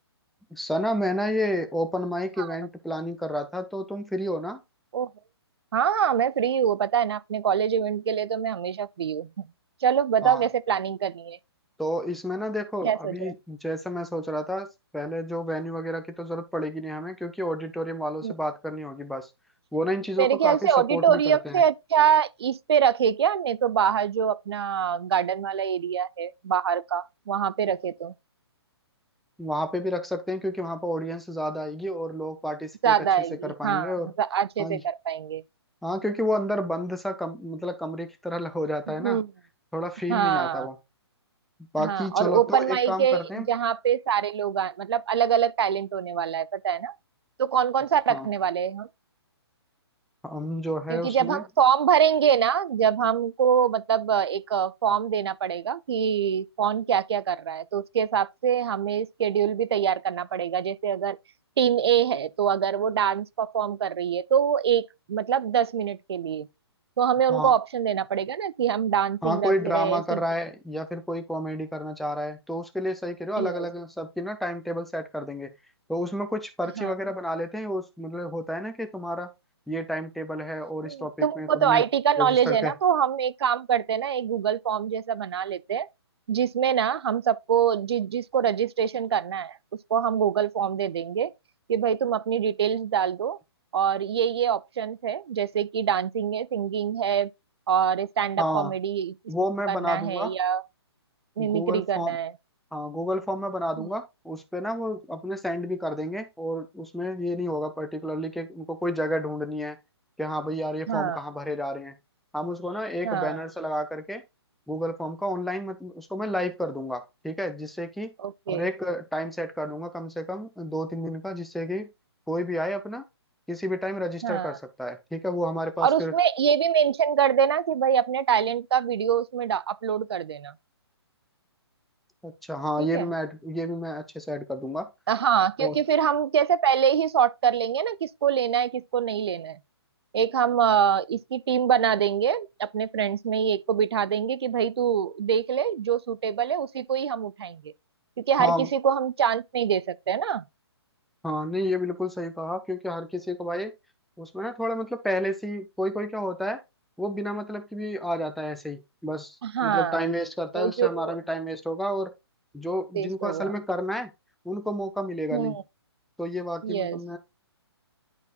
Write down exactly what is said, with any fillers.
सना, मैं ना ये ओपन माइक हाँ। इवेंट प्लानिंग कर रहा था, तो तुम फ्री हो ना? ओहो। हाँ हाँ, मैं फ्री हूँ, पता है ना, अपने कॉलेज इवेंट के लिए तो मैं हमेशा फ्री हूँ। चलो बताओ हाँ, कैसे प्लानिंग करनी है। तो इसमें ना देखो, क्या सोच अभी रहे जैसे मैं सोच रहा था, पहले जो वेन्यू वगैरह की तो जरूरत पड़ेगी नहीं हमें, क्योंकि ऑडिटोरियम वालों से हो? बात करनी होगी बस। वो ना इन चीज़ों मेरे को ख्याल काफी से सपोर्ट भी ऑडिटोरियम करते से हैं। अच्छा इस पे रखे क्या, नहीं तो बाहर जो अपना गार्डन वाला एरिया है बाहर का, वहां पे रखे तो वहां पे भी रख सकते हैं, क्योंकि वहां पर ऑडियंस ज्यादा आएगी और लोग पार्टिसिपेट ज्यादा अच्छे से कर आएगी। पाएंगे। हाँ, और ज- अच्छे हाँ, से कर पाएंगे। हाँ, क्योंकि वो अंदर बंद सा कम, मतलब कमरे की तरह हो जाता है ना, हम्म। थोड़ा फील नहीं आता वो। हाँ हाँ, बाकी और चलो, तो ओपन एक माइक काम करते है हैं। जहाँ पे सारे लोग आ, मतलब अलग अलग टैलेंट होने वाला है, पता है ना। तो कौन कौन सा हाँ, रखने वाले हैं हम? हम जो है क्योंकि जब उसमें। हम फॉर्म भरेंगे ना, जब हमको मतलब एक फॉर्म देना पड़ेगा कि कौन क्या क्या कर रहा है, तो उसके हिसाब से हमें स्केड्यूल भी तैयार करना पड़ेगा। जैसे अगर टीम ए है तो अगर वो डांस परफॉर्म कर रही है तो वो एक मतलब दस मिनट के लिए, तो हमें उनको हाँ, ऑप्शन देना पड़ेगा ना कि हम हाँ, डांसिंग कोई रख रहे ड्रामा हैं, कर रहा सिंगिंग। है या फिर कोई कॉमेडी करना चाह रहा है, तो उसके लिए सही कह रहे हो, अलग यस। अलग सबकी ना टाइम टेबल सेट कर देंगे। तो उसमें कुछ पर्ची वगैरह हाँ, बना लेते हैं, उस मतलब होता है ना कि तुम्हारा ये टाइम टेबल है और इस टॉपिक में तुमको तो तुमने आईटी का नॉलेज रजिस्टर है ना, कर। तो हम एक काम करते हैं ना, एक गूगल फॉर्म जैसा बना लेते हैं जिसमें ना हम सबको जि, जिसको रजिस्ट्रेशन करना है उसको हम गूगल फॉर्म दे देंगे कि भाई तुम अपनी डिटेल्स डाल दो, और ये ये ऑप्शंस है जैसे कि डांसिंग है, सिंगिंग है, और स्टैंड अप हाँ, कॉमेडी किसी वो को मैं बना करना है दूंगा। या गूगल मिमिक्री करना फॉर्म। है। हाँ, गूगल फॉर्म में बना हम्म। दूंगा। उस पे ना वो अपने सेंड भी कर देंगे, और उसमें ये नहीं होगा पर्टिकुलरली कि उनको कोई जगह ढूंढनी है कि हाँ भाई यार, ये फॉर्म हाँ कहाँ भरे जा रहे हैं। हम उसको ना एक बैनर हाँ। से लगा करके गूगल फॉर्म का ऑनलाइन, मतलब उसको मैं लाइव कर दूंगा, ठीक है, जिससे कि ओके। और एक टाइम सेट कर दूंगा कम से कम दो तीन दिन का, जिससे कि कोई भी आए अपना किसी भी टाइम रजिस्टर कर हाँ, सकता है, ठीक है, वो हमारे और पास फिर। उसमें ये भी मेंशन कर देना कि भाई अपने टैलेंट का वीडियो उसमें अपलोड कर देना। अच्छा, हाँ, ठीक ये भी है। मैं ऐड- ये भी मैं अच्छे से ऐड कर दूंगा। हाँ, क्योंकि और फिर हम कैसे पहले ही सॉर्ट कर लेंगे ना किसको लेना है किसको नहीं लेना है। एक हम अ, इसकी टीम बना देंगे, अपने फ्रेंड्स में ही एक को बिठा देंगे कि भाई तू देख ले, जो सूटेबल है उसी को ही हम उठाएंगे, क्योंकि हर हाँ, किसी को हम चांस नहीं दे सकते है ना। हाँ, नहीं, ये बिल्कुल सही कहा, क्योंकि हर किसी को भाई उसमें ना थोड़ा मतलब पहले से ही कोई कोई क्या होता है, वो बिना मतलब की भी आ जाता है ऐसे ही बस, मतलब हाँ, टाइम वेस्ट करता है, तो उससे जो हमारा भी टाइम वेस्ट होगा, और जो टेस्ट जिनको असल होगा। में करना है उनको मौका मिलेगा नहीं। हम्म। तो ये वाकई में यस। तुमने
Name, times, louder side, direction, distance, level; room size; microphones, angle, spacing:
voice 1, 0.5-4.6 10.2-10.4 11.8-14.7 14.9-19.3 19.7-21.6 29.4-32.9 33.4-34.1 34.6-34.8 35.8-39.2 39.7-40.8 41.7-43.5 48.1-48.3 50.2-51.4 67.3-67.6 69.2-75.5 75.9-79.3 79.7-81.8 82.2-82.7 98.4-98.7 99.3-100.3 101.4-102.2 102.7-109.8 110.2-112.0 112.3-114.2 114.7-118.1 118.5-121.9 122.3-123.0 123.5-126.1 132.2-134.9 135.6-135.8 148.4-148.7 151.2-153.7 154.2-156.6 157.0-159.4 159.6-162.1 162.5-164.1 164.4-165.6 166.2-167.2, equal, ahead, 0.5 m, -30 dB
voice 2, 5.7-9.4 9.8-11.4 12.8-13.3 18.2-18.3 20.2-28.1 32.8-35.4 39.0-39.3 40.1-40.7 41.8-46.9 47.4-48.9 50.9-61.2 61.6-66.5 67.0-70.2 73.4-73.7 76.8-76.9 80.8-85.9 86.3-89.6 89.9-91.3 91.7-93.4 93.7-97.3 97.7-99.1 99.7-100.6 101.4-102.3 103.8-103.9 110.9-111.2 113.0-113.4 118.2-118.7 124.2-124.6 125.8-130.5 132.8-133.1 135.1-139.6 140.1-147.7 148.2-150.4 159.4-160.0 160.5-161.2 162.9-163.5 165.3-165.6 166.6-167.0, right 8 dB, 65° right, 0.4 m, -24 dB
11.0 x 4.0 x 2.3 m
hypercardioid pair, 140°, 14 cm